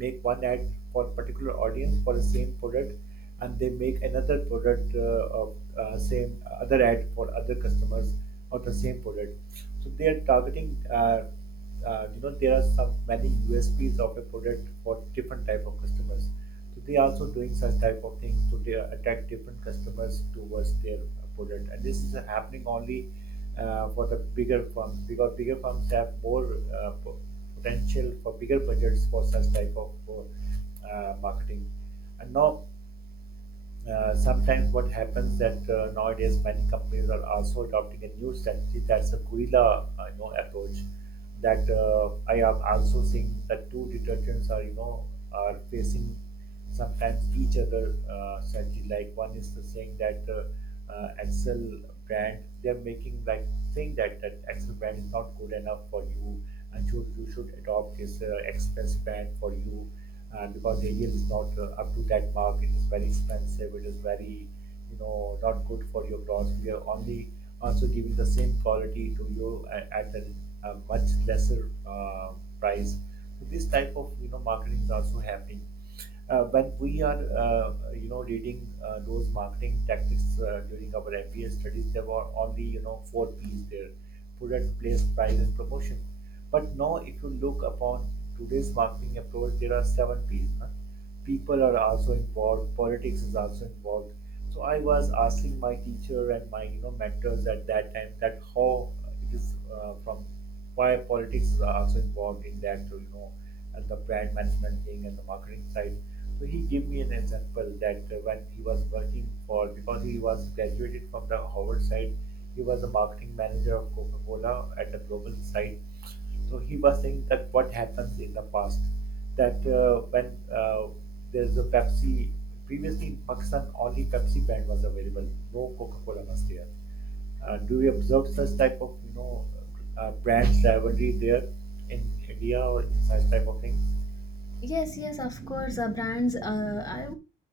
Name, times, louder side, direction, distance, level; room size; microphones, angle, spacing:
voice 1, 0.0-0.6 0.9-1.0 1.4-2.5 2.7-2.8 3.6-5.4 5.8-6.3 6.7-7.0 7.9-8.0 8.8-9.3 10.0-11.2 11.9-12.1 12.4-12.6 13.1-14.1 14.4-14.5 14.9-15.0 15.5-15.6 16.9-17.1 17.4-17.9 18.7-19.1 20.0-20.1 20.5-21.0 21.8-21.9 22.3-22.4 22.7-23.0 23.6-23.9 24.5-24.9 25.2-26.9 27.6-28.1 28.5-29.7 30.1-30.2 30.9-31.3 32.3-32.5 33.9-36.4 36.9-37.8 38.2-38.3 38.9-39.0 39.3-39.8 40.5-40.7 41.4-43.2 43.7-43.9 44.3-44.9 45.3-45.8 47.0-48.4 48.9-49.3 50.0-50.4 50.9-51.1 51.4-51.7 52.1-52.3 52.6-52.7 53.3-53.4 53.8-54.1 54.8-55.2 55.7-55.8 56.9-57.0 57.7-57.8 58.2-58.4 58.8-59.8 60.3-61.7 62.1-62.5 62.9-63.1 64.0-64.4 65.0-65.5 66.3-67.2 67.6-70.0 70.6-71.0 71.3-71.6 71.9-72.3 72.6-72.8 73.7-73.8 74.5-74.6 74.9-75.0 75.3-75.4 76.3-77.7 78.1-78.4 78.8-79.5 80.4-80.6 81.1-81.5 82.1-83.2 83.7-83.8 84.4-84.6 84.8-85.4 86.8-87.0 87.4-87.5 87.8-88.0 88.5-88.9 89.3-90.4 91.3-93.0 93.3-93.5 93.9-94.0 94.6-95.3 95.6-95.7 96.1-96.7 97.2-98.3 98.6-98.8 99.8-99.9 100.8-101.3 101.6-101.8 102.2-102.3 102.6-102.8 104.1-104.5 105.8-105.9 106.5-107.2 107.6-108.3 108.7-109.0 109.5-110.9 111.3-112.0 112.7-113.1 113.4-113.8 114.3-114.6 115.5-115.7 116.8-117.1 117.5-117.8 118.5-118.7 119.4-120.2 120.5-120.9 121.3-122.2 122.7-123.1 123.8-123.9 124.5-124.6 125.5-125.7 126.1-126.2 127.5-128.7 130.0-131.4 132.4-132.8 133.1-133.4, right 5 dB, 50° right, 1.6 m, -26 dB
voice 2, 134.6-137.1, left 2 dB, 20° left, 2.0 m, -31 dB
11.0 x 4.9 x 3.2 m
cardioid pair, 105°, 20 cm